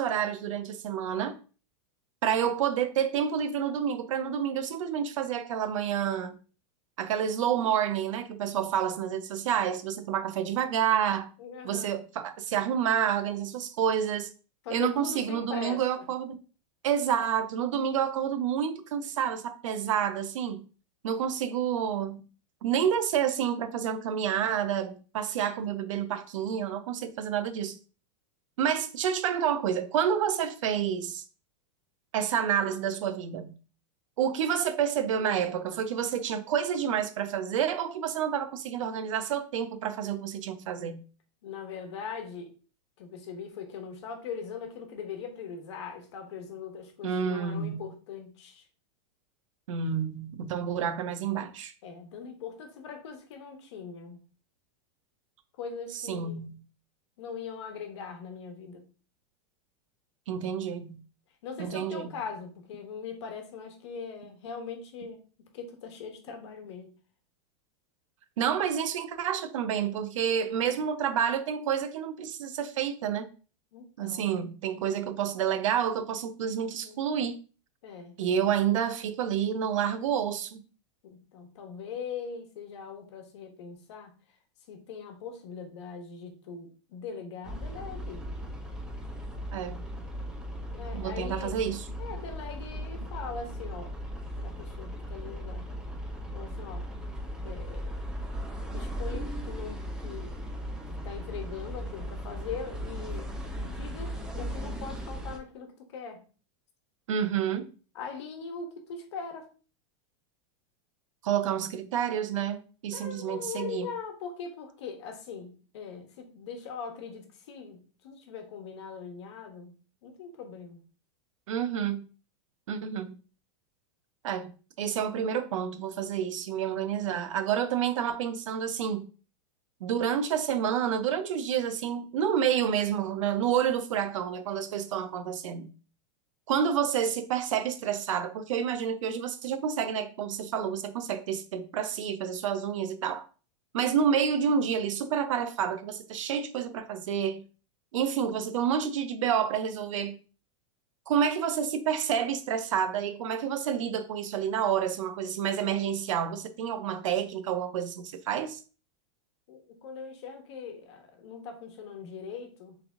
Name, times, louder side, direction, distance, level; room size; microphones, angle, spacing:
voice 1, 0.0-1.4 2.2-6.3 7.0-11.3 11.6-14.3 14.7-16.4 16.8-20.6 21.0-22.2 22.6-27.8 28.6-31.2 32.1-33.5 34.2-41.0 47.0-47.9 49.7-51.7 55.9-56.6 60.3-61.0 61.6-62.2 68.4-73.3 74.0-77.4 78.2-80.6 89.5-89.8 90.9-91.8 107.1-107.7 111.2-113.9 121.5-122.0 122.7-123.2 124.2-124.5 124.8-129.1 129.8-135.7 136.5-143.3 143.7-147.4 147.9-150.2 151.1-158.6, right 8 dB, 80° right, 0.6 m, -29 dB
voice 2, 11.4-12.0 14.6-16.1 41.4-42.5 43.0-48.7 51.8-54.2 55.5-56.5 57.2-58.9 61.4-65.2 65.5-66.9 70.3-70.8 73.7-74.3 76.8-77.0 77.8-78.2 81.0-84.2 84.7-88.2 90.7-91.6 92.0-93.9 94.4-95.7 96.3-96.9 97.4-98.0 98.7-100.3 100.9-103.3 103.5-106.2 107.9-109.5 112.9-119.7 120.0-120.8 159.5-162.8, left 6 dB, 60° left, 1.1 m, -41 dB
sound 1, 87.4-105.4, equal, 5° right, 0.4 m, -37 dB
3.4 x 3.4 x 3.6 m
supercardioid pair, 170°, 16 cm